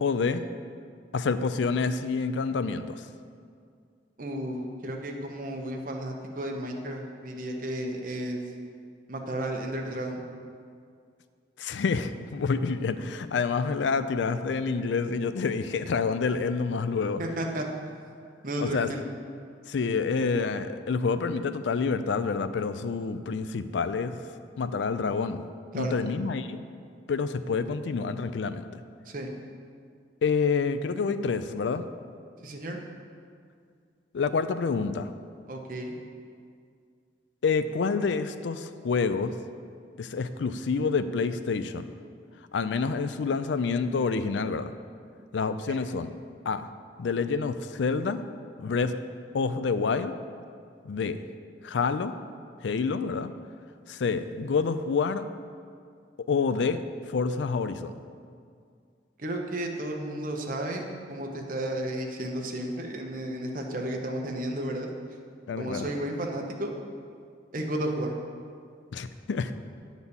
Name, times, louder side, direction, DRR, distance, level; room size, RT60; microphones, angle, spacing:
voice 1, 0.0-0.4 1.1-3.0 11.6-17.2 18.6-18.9 19.7-24.2 24.6-25.4 25.7-26.6 27.1-28.6 30.2-31.8 34.1-35.1 37.4-39.3 40.0-41.9 42.5-44.7 45.3-46.1 46.5-46.7 47.0-48.2 48.6-48.9 49.3-50.1 50.9-51.2 51.6-52.1 52.6-53.3 53.9-55.3 56.3-56.8 57.1-57.9 65.5-65.9 68.9-69.5, left 5 dB, 85° left, 11 dB, 0.4 m, -28 dB
voice 2, 4.2-8.4 9.1-10.2 17.2-18.0 18.4-19.0 25.7-26.0 29.1-29.3 32.4-32.8 35.5-35.9 45.7-45.8 59.2-64.9 65.6-66.7 67.5-68.2, right 1 dB, 50° right, 1 dB, 0.9 m, -33 dB
9.6 x 4.1 x 7.0 m, 2.2 s
head